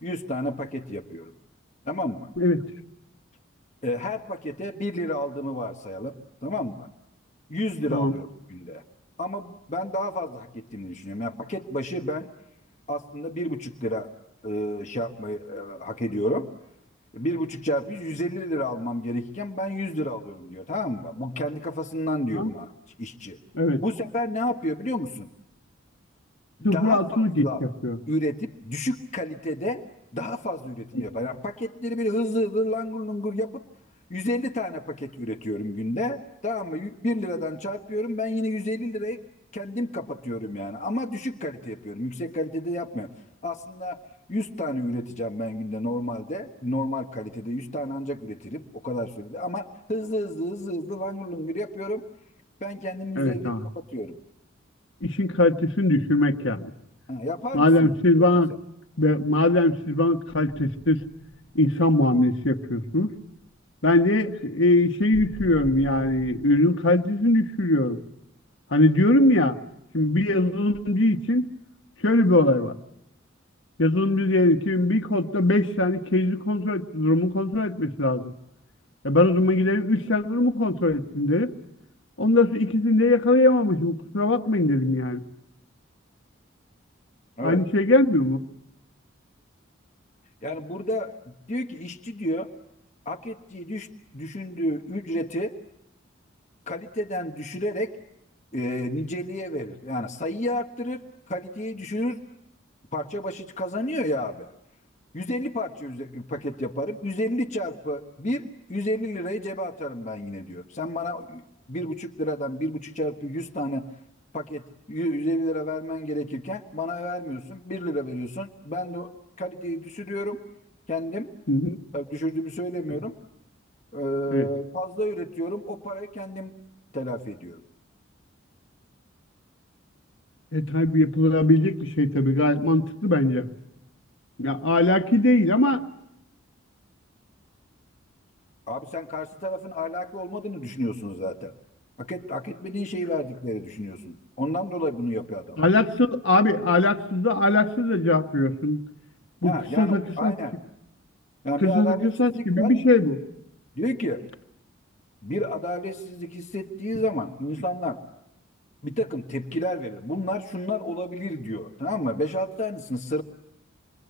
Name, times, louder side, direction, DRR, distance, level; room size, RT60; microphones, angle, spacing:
voice 1, 0.0-1.3 1.8-2.3 3.8-6.1 6.4-6.9 7.5-8.8 9.2-12.3 12.9-14.1 14.4-16.5 17.1-22.7 23.0-23.4 23.8-25.3 26.6-27.6 28.1-29.8 30.1-33.6 34.1-39.2 39.5-43.1 43.4-44.0 44.3-52.0 52.6-53.5 53.9-54.2 57.1-58.0 87.4-87.6 90.4-92.5 93.0-93.9 94.1-95.6 96.7-98.0 98.5-102.2 102.9-104.5 105.1-111.4 111.7-113.9 114.3-119.1 119.4-120.4 120.9-121.3 121.9-123.2 123.9-126.6 126.9-127.6 138.7-141.5 142.0-145.6 149.4-150.6 151.4-152.7 153.8-154.3 155.2-158.0 158.8-163.2, left 1 dB, 35° left, 4 dB, 1.3 m, -30 dB
voice 2, 26.6-28.0 30.9-31.1 53.2-53.6 55.0-56.7 57.5-58.5 59.0-61.0 61.5-63.1 63.8-68.0 68.7-69.6 69.9-71.5 72.0-72.7 73.8-78.3 79.0-81.5 82.2-85.2 87.4-88.4 121.5-121.8 124.3-124.5 130.5-133.5 134.4-135.8 145.6-148.8 149.4-150.3 151.6-153.2, left 2 dB, 70° left, 5 dB, 1.6 m, -21 dB
sound 1, 60.5-63.1 63.4-63.6 65.1-66.4, equal, 5° right, 6.6 m, -43 dB
27.5 x 22.5 x 8.1 m, 0.78 s
head